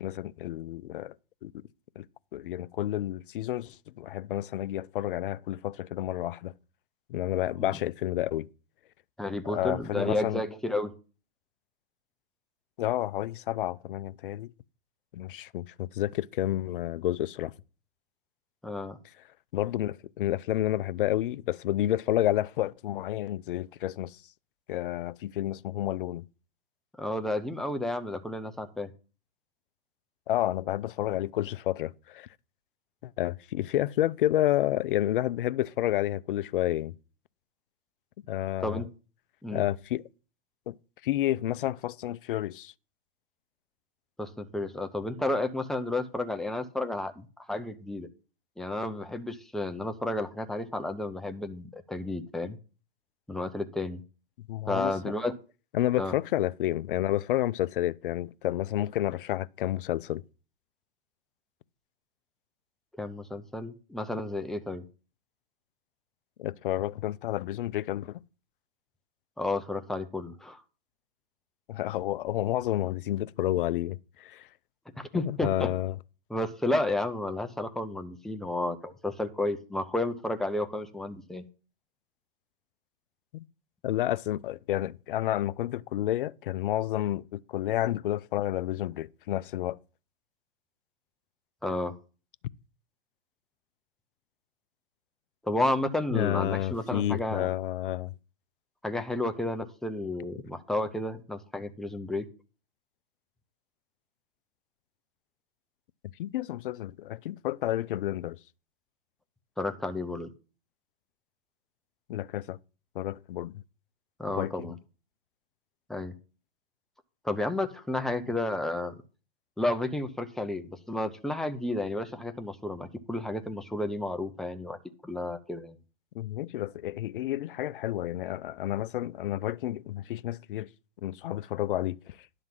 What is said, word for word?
مثلا ال ال ال يعني كل السيزونز بحب مثلا اجي اتفرج عليها كل فتره كده مره واحده، لان انا ب- بعشق الفيلم ده قوي. هاري آه بوتر ده فيلم ليه أجزاء مثلا كتير أوي. اه حوالي سبعة أو ثمانية متهيألي، مش مش متذكر كام جزء الصراحة. آه. برضو من الأف- من الأفلام اللي أنا بحبها قوي، بس دي بتفرج عليها في وقت معين زي الكريسماس. آه، في فيلم اسمه هوم ألون. اه ده قديم أوي ده يا عم، ده كل الناس عارفاه. اه أنا بحب أتفرج عليه كل فترة. آه في في أفلام كده يعني الواحد بيحب يتفرج عليها كل شوية يعني. طب آه انت. آه في في مثلا فاست أند فيوريوس. فاست اند فيريوس، اه طب انت رأيك مثلا دلوقتي اتفرج على ايه؟ انا عايز اتفرج على حاجة جديدة. يعني انا ما بحبش ان انا اتفرج على حاجات عارفة على قد ما بحب التجديد، فاهم؟ من وقت للتاني. ما هو بص، فدلوقتي. أنا ما اه. بتفرجش على أفلام، يعني أنا بتفرج على مسلسلات. يعني طب مثلا ممكن أرشح لك كام مسلسل. كام مسلسل مثلا زي ايه طيب؟ اتفرجت أنت على بريزون بريك قبل كده؟ اه اتفرجت عليه كله. هو هو معظم المهندسين بيتفرجوا عليه. آه بس لا يا عم ملهاش علاقة بالمهندسين، هو كان مسلسل كويس، ما اخويا متفرج عليه واخويا مش مهندس ايه. لا أسم... يعني أنا لما كنت في الكلية كان معظم الكلية عندي كلها بتتفرج على بريزون بريك في نفس الوقت. اه طب هو عامة ما عندكش آه مثلا في حاجة آه حاجة حلوة كده نفس المحتوى كده، نفس حاجة بريزون بريك؟ في كذا مسلسل أكيد اتفرجت على بيكي بلندرز. اتفرجت عليه برضه. لا كاسا اتفرجت برضه. اه فايكنج. طبعا. ايوه. طب يا عم ما تشوف لنا حاجة كده. آه، لا فايكنج ما اتفرجتش عليه، بس ما تشوف لنا حاجة جديدة يعني، بلاش الحاجات المشهورة، ما أكيد كل الحاجات المشهورة دي معروفة يعني، وأكيد كلها كده يعني. ماشي، بس هي هي دي الحاجة الحلوة يعني. أنا أنا مثلا أنا فايكنج ما فيش ناس كتير من صحابي اتفرجوا عليه.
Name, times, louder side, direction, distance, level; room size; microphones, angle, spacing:
voice 1, 0.0-1.2 1.4-1.6 2.0-2.1 2.3-6.5 7.1-8.5 9.4-10.4 12.8-14.5 15.1-17.5 19.5-24.2 24.7-26.2 30.3-32.3 33.0-36.9 38.3-38.8 39.5-40.0 40.7-40.8 41.0-42.7 54.4-55.1 55.7-60.2 66.4-68.2 71.7-74.5 75.2-76.0 83.3-83.4 83.8-89.8 96.1-98.1 106.2-108.4 112.1-112.6 112.9-113.6 114.3-114.8 126.1-130.7 131.0-132.2, left 13 dB, 65° left, 0.5 m, -30 dB
voice 2, 9.2-10.9 18.6-19.0 27.0-28.9 38.6-38.9 39.4-39.7 44.2-48.1 48.6-52.6 53.3-54.0 54.7-55.3 56.0-56.1 63.0-64.8 69.4-70.6 75.0-75.7 76.3-81.4 91.6-91.9 95.4-97.5 98.8-102.3 109.6-110.3 114.2-114.7 115.9-116.1 117.2-119.0 119.6-124.8 125.0-125.8, left 1 dB, ahead, 0.4 m, -32 dB
11.0 x 3.9 x 7.4 m
hypercardioid pair, 135°, 29 cm